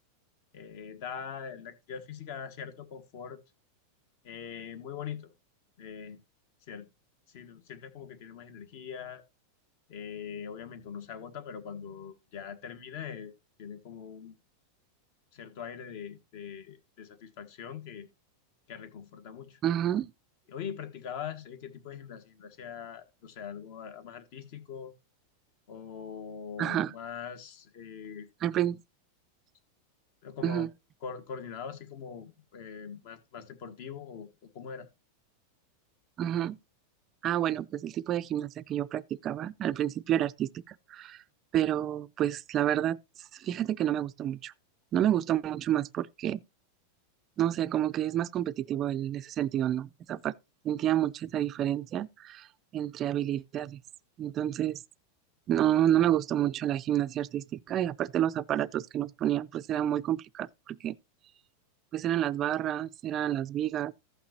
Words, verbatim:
Eh, da, la actividad física da cierto confort eh, muy bonito. Eh, cier- si- Sientes como que tiene más energía. Eh, obviamente uno se agota, pero cuando ya termina, eh, tiene como un cierto aire de, de- de satisfacción que, que reconforta mucho. Ujú. Oye, ¿practicabas eh, qué tipo de gimnasia? ¿Gimnasia, o sea, algo a- más artístico o, o Ajá. más eh, Al prin- ujú. como co- coordinado, así como eh, más, más deportivo o, o cómo era? Ujú. Ah, bueno, pues el tipo de gimnasia que yo practicaba al principio era artística, pero pues la verdad, fíjate que no me gustó mucho. No me gustó mucho más porque, no sé, como que es más competitivo en ese sentido, ¿no? Esa parte. Sentía mucho esa diferencia entre habilidades. Entonces, no, no me gustó mucho la gimnasia artística y aparte los aparatos que nos ponían, pues era muy complicado porque pues eran las barras, eran las vigas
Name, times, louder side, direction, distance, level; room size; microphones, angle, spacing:
voice 1, 0.5-3.4 4.2-5.3 5.8-6.2 6.7-6.9 7.3-9.2 9.9-13.3 13.6-14.4 15.3-18.1 18.7-19.6 20.5-24.9 25.7-28.3 30.2-30.7 31.0-34.9, left 7 dB, 55° left, 1.4 m, -42 dB
voice 2, 19.6-20.1 26.6-26.9 28.4-28.8 30.4-30.7 36.2-36.6 37.2-41.2 41.5-43.0 43.3-44.5 44.9-46.4 47.4-50.3 50.6-52.5 52.7-53.8 54.2-54.8 55.5-60.9 61.9-63.9, right 11 dB, 30° right, 0.4 m, -29 dB
15.0 x 5.7 x 2.8 m
supercardioid pair, 155°, 0 cm